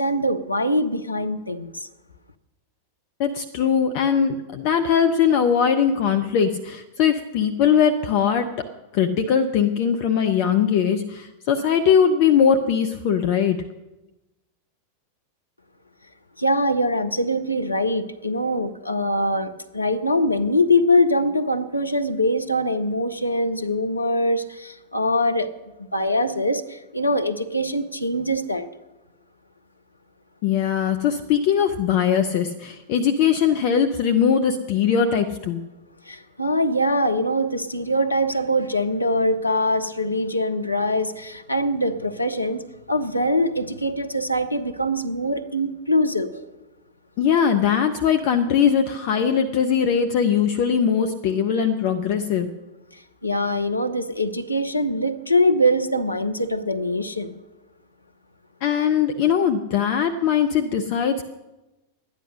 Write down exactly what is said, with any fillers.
understand the why behind things. That's true, and that helps in avoiding conflicts. So, if people were taught critical thinking from a young age, society would be more peaceful, right? Yeah, you're absolutely right. You know, uh, right now many people jump to conclusions based on emotions, rumors, or biases. You know, education changes that. Yeah, so speaking of biases, education helps remove the stereotypes too. Uh, yeah, you know, the stereotypes about gender, caste, religion, race, and uh, professions, a well educated society becomes more inclusive. Yeah, that's why countries with high literacy rates are usually more stable and progressive. Yeah, you know, this education literally builds the mindset of the nation. And you know, that mindset decides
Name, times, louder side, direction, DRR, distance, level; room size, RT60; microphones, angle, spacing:
voice 1, 0.0-1.9 16.4-25.5 25.9-28.7 36.1-46.4 52.9-57.4, left 1 dB, 85° left, 9 dB, 0.7 m, -23 dB
voice 2, 3.2-8.5 8.9-13.6 30.4-35.6 47.2-52.5 58.6-61.2, left 7 dB, 45° left, 7 dB, 0.7 m, -20 dB
12.0 x 9.6 x 6.4 m, 1.0 s
figure-of-eight pair, 90°, 0 cm